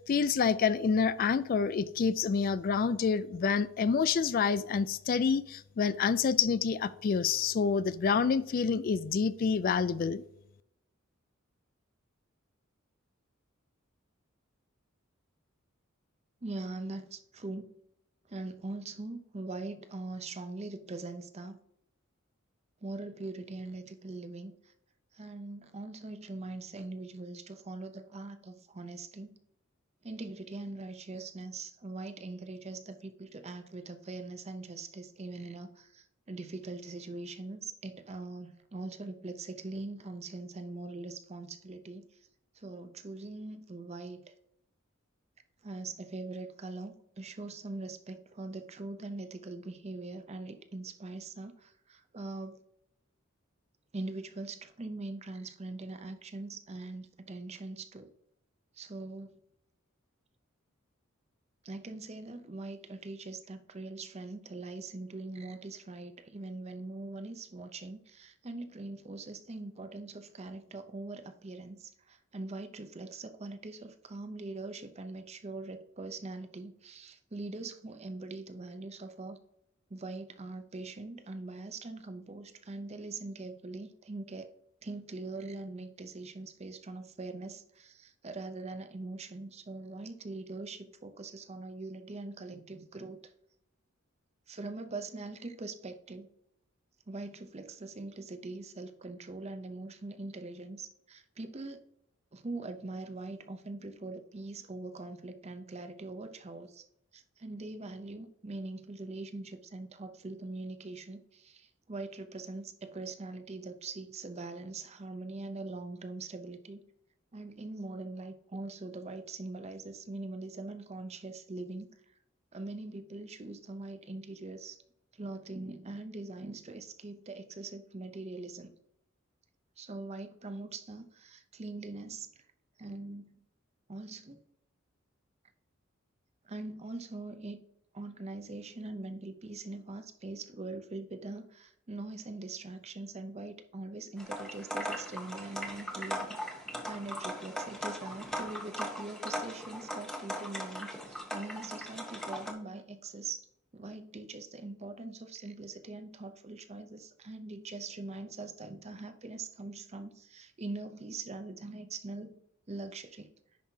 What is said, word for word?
feels like an inner anchor. It keeps me uh, grounded when emotions rise and steady when uncertainty appears. So, the grounding feeling is deeply valuable. Yeah, that's true. And also, white uh, strongly represents the moral purity and ethical living. And also, it reminds the individuals to follow the path of honesty, integrity, and righteousness. White encourages the people to act with a fairness and justice even in a difficult situations. It uh, also reflects a clean conscience and moral responsibility. So, choosing white as a favorite color shows some respect for the truth and ethical behavior, and it inspires the uh, individuals to remain transparent in actions and attentions too. So I can say that white teaches that real strength lies in doing what is right even when no one is watching, and it reinforces the importance of character over appearance. And white reflects the qualities of calm leadership and mature personality. Leaders who embody the values of a white are patient, unbiased, and composed, and they listen carefully, think, think clearly, and make decisions based on a fairness rather than emotion. So, white leadership focuses on a unity and collective growth. From a personality perspective, white reflects the simplicity, self control, and emotional intelligence. People who admire white often prefer the peace over conflict and clarity over chaos. And they value meaningful relationships and thoughtful communication. White represents a personality that seeks a balance, harmony, and a long term stability. And in modern life, also, the white symbolizes minimalism and conscious living. Uh, Many people choose the white interiors, clothing, and designs to escape the excessive materialism. So, white promotes the cleanliness and also and also it organization and mental peace in a fast-paced world filled with the noise and distractions, and white always encourages the sustainable and mindful living, and it reflects a desire to live with a fewer possessions but deeper meaning. And in a society driven by excess, white teaches the importance of simplicity and thoughtful choices, and it just reminds us that the happiness comes from inner peace rather than external luxury.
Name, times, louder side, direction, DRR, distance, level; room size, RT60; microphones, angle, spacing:
voice 1, 0.0-10.2, left 6 dB, 45° left, 16 dB, 0.3 m, -28 dB
voice 2, 16.4-17.8 18.3-21.6 22.8-24.7 25.1-29.4 30.0-42.0 42.5-44.3 45.6-52.6 53.9-58.1 58.7-59.3 61.6-79.4 79.9-84.5 84.8-93.2 94.5-96.3 97.1-101.8 102.3-106.9 107.1-116.8 117.3-121.9 122.5-124.8 125.2-128.8 129.8-132.4 132.8-133.4 133.9-134.4 136.4-137.6 137.9-153.5 153.7-162.4 162.7-163.3, right 2 dB, 30° right, 9 dB, 0.6 m, -42 dB
sound 1, 144.2-152.5, equal, 5° left, 1.1 m, -39 dB
10.5 x 5.5 x 2.8 m, 0.76 s
head